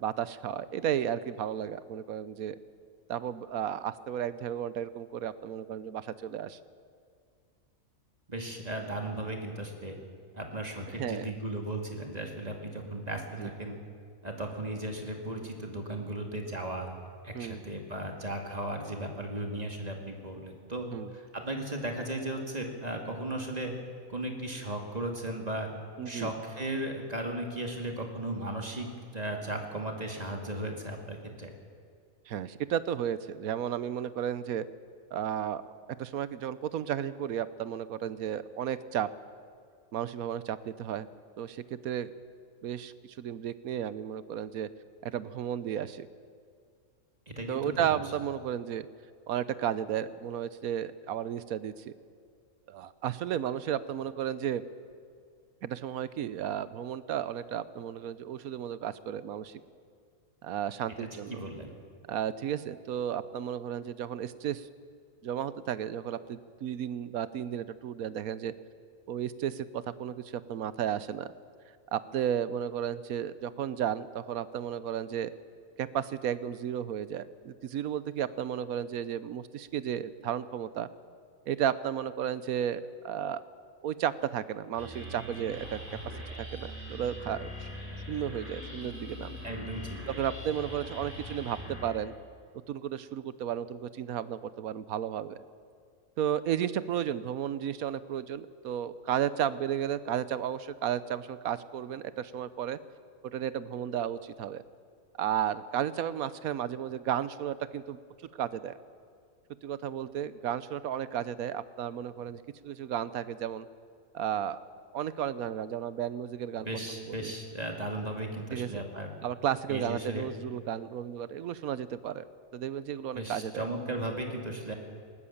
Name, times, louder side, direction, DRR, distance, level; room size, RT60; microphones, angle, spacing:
voice 1, 0.0-2.6 3.1-6.6 11.0-11.3 13.4-13.5 17.3-17.6 20.9-21.1 26.0-26.3 32.3-34.7 35.1-35.6 36.0-39.1 39.9-41.1 41.4-42.1 42.6-44.7 45.0-46.1 47.5-48.9 49.3-51.9 52.7-54.6 55.6-59.6 60.4-61.4 62.1-64.7 65.2-68.5 69.1-71.3 71.9-75.3 75.8-80.9 81.5-83.4 83.8-85.8 86.5-87.7 88.1-89.4 90.1-92.1 92.7-95.4 96.2-102.8 103.2-104.6 105.2-108.0 108.4-108.8 109.6-113.7 114.1-114.6 114.9-117.3 118.5-118.8 119.2-122.3 122.5-123.7, right 9 dB, 90° right, 15 dB, 1.2 m, -33 dB
voice 2, 8.3-10.0 10.3-13.8 14.2-17.0 17.2-23.7 24.1-25.7 26.1-28.9 29.1-31.5 47.3-48.0 61.0-61.7 89.4-90.2 116.6-119.1 119.7-120.3 123.1-124.7, right 1 dB, 30° right, 2 dB, 2.3 m, -36 dB
sound 1, 84.8-91.9, equal, 10° right, 5.8 m, -41 dB
20.0 x 18.0 x 7.2 m, 2.2 s
omnidirectional pair, 1.5 m